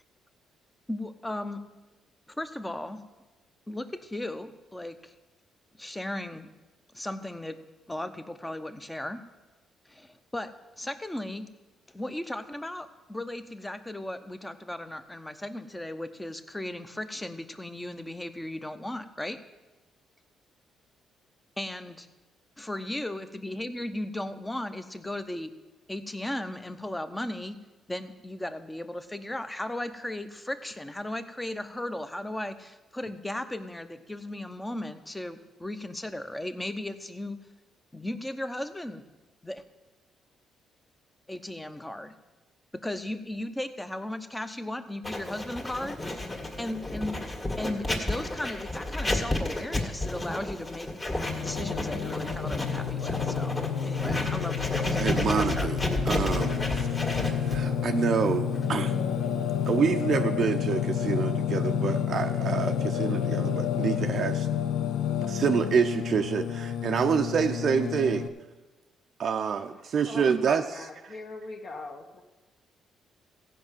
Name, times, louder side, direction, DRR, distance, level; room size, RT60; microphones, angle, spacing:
voice 1, 0.9-1.6 2.3-3.0 3.7-5.1 5.8-6.5 6.9-7.6 7.9-9.2 9.9-11.5 11.9-19.4 21.6-22.0 22.6-25.5 25.9-27.6 27.9-37.4 37.9-39.0 39.4-39.6 41.3-42.2 42.7-46.3 46.6-47.2 47.6-50.9 51.4-53.6 53.8-55.7, left 1 dB, 10° left, 10 dB, 0.8 m, -36 dB
Writing, 45.0-59.8, left 1 dB, 30° left, 2.1 m, -32 dB
Singing, 51.2-68.3, left 8 dB, 85° left, 0.7 m, -29 dB
voice 2, 55.0-55.8 56.1-58.9 59.7-64.5 65.3-68.3 69.2-70.9, right 6 dB, 55° right, 5 dB, 0.5 m, -27 dB
voice 3, 70.0-72.2, left 3 dB, 50° left, 5 dB, 1.4 m, -41 dB
15.5 x 5.3 x 7.4 m, 1.1 s
cardioid pair, 90°, 0 cm